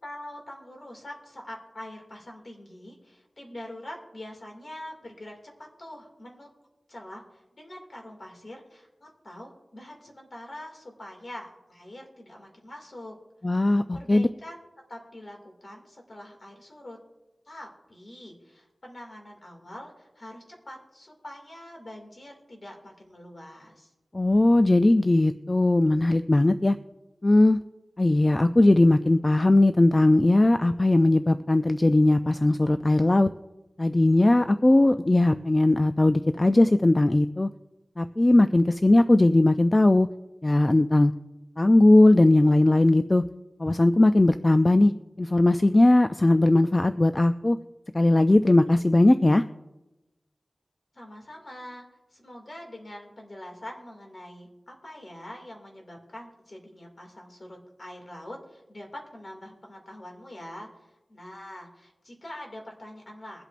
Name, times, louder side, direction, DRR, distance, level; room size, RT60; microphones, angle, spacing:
voice 1, 0.0-6.5 6.9-13.2 13.9-17.0 17.5-23.9 50.9-63.4, left 1 dB, 50° left, 1 dB, 2.3 m, -44 dB
voice 2, 13.4-14.3 24.1-26.8 27.2-27.6 28.0-33.3 33.8-37.5 38.0-40.1 40.4-41.1 41.6-43.2 43.6-44.9 45.2-47.6 47.9-49.4, left 2 dB, 30° left, 10 dB, 0.3 m, -19 dB
22.5 x 8.1 x 2.5 m, 1.0 s
wide cardioid pair, 85°, 0 cm